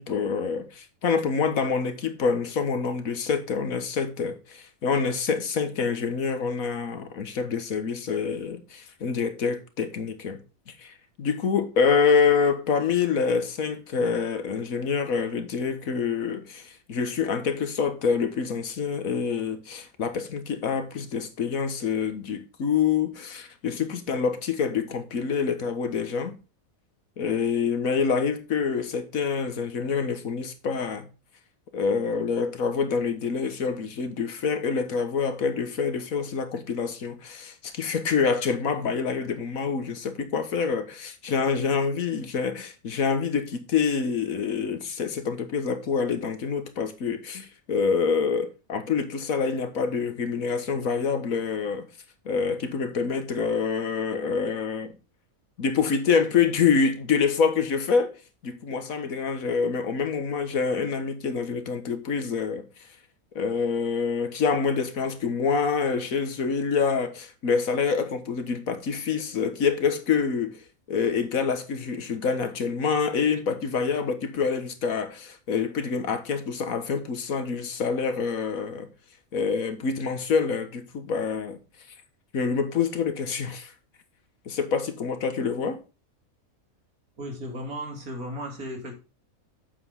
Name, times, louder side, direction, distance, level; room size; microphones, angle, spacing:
voice 1, 0.0-10.4 10.8-26.4 27.2-31.1 31.7-51.9 52.2-54.9 55.6-58.1 58.4-62.6 63.3-70.6 70.9-78.9 79.3-81.6 82.3-83.7 84.5-85.8, left 5 dB, 75° left, 1.7 m, -26 dB
voice 2, 87.2-88.9, equal, 85° right, 3.2 m, -35 dB
8.8 x 7.4 x 3.5 m
omnidirectional pair, 1.5 m